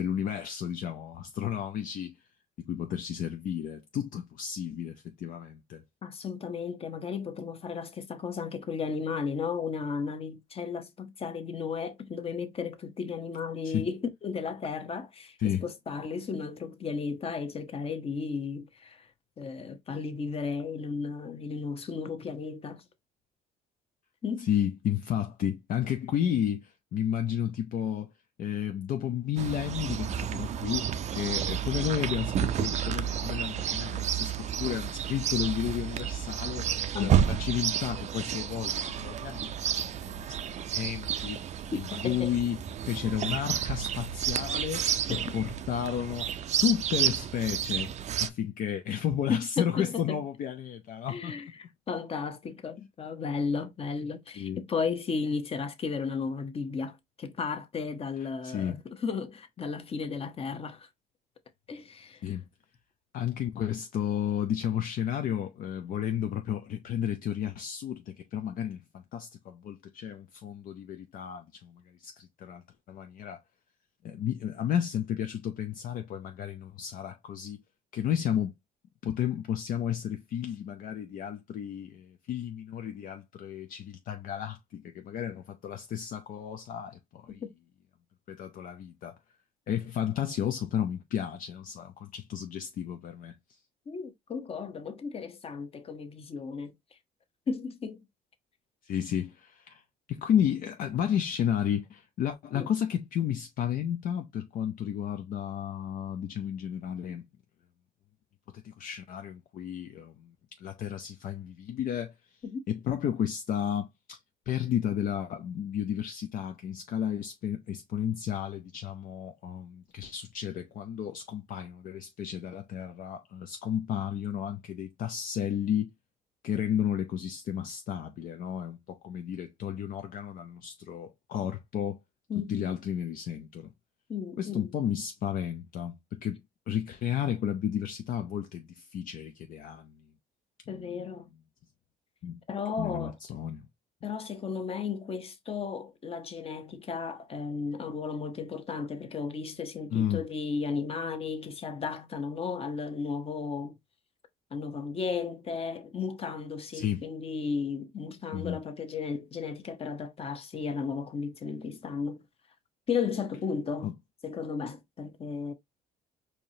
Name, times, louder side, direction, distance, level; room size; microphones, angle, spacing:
voice 1, 0.0-2.2 2.6-5.8 13.6-13.9 15.4-15.7 24.4-28.1 28.4-30.9 31.1-36.7 37.0-40.4 40.8-41.4 41.7-46.3 46.6-51.4 54.4-54.6 58.2-58.8 62.2-62.4 63.1-73.4 74.0-77.6 77.9-78.5 79.0-87.4 88.3-89.2 89.7-93.3 98.8-99.8 100.1-107.3 108.5-112.1 112.7-114.2 114.5-125.9 126.4-132.0 132.5-133.7 134.4-136.4 136.7-140.0 140.7-141.1 142.2-142.4 142.8-143.7 149.9-150.2 156.7-157.0 158.3-158.6 163.8-163.9, left 9 dB, 55° left, 0.5 m, -32 dB
voice 2, 6.0-19.1 19.4-22.8 24.2-24.5 36.9-37.3 41.9-42.3 45.1-45.3 49.6-50.2 51.1-51.5 51.9-60.9 61.7-62.2 93.9-96.7 97.5-98.0 102.5-102.7 112.4-112.6 132.3-132.7 134.1-134.7 140.7-141.3 142.5-143.1 144.0-153.8 154.5-162.2 162.9-163.9 164.2-165.5, left 5 dB, 35° left, 0.9 m, -34 dB
Chirp tweet, 29.4-48.3, right 9 dB, 45° right, 0.4 m, -31 dB
4.7 x 2.8 x 2.7 m
cardioid pair, 110°, 17 cm